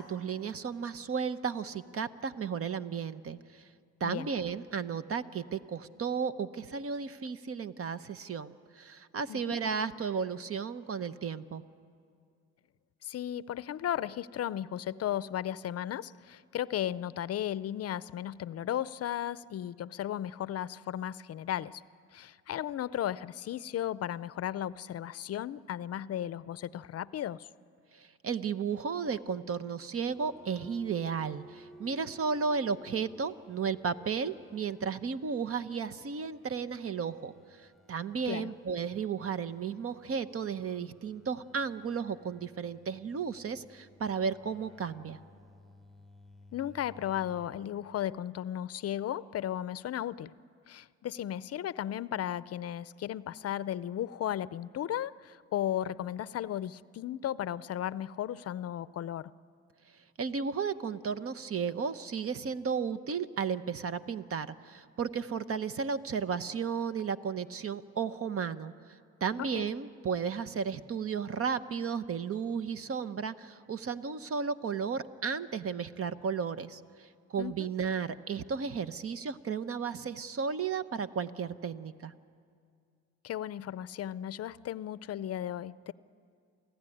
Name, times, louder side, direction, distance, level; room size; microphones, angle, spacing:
voice 1, 0.0-3.7 4.0-11.6 27.9-45.2 60.2-68.7 69.2-82.1, right 6 dB, 50° right, 0.9 m, -34 dB
voice 2, 13.0-21.8 22.1-27.5 38.3-38.5 46.5-50.3 50.7-59.3 69.4-69.7 77.4-77.7 83.2-85.9, left 11 dB, 55° left, 0.5 m, -35 dB
sound 1, 29.9-47.5, left 1 dB, ahead, 0.9 m, -57 dB
28.0 x 15.0 x 9.9 m
cardioid pair, 90°, 30 cm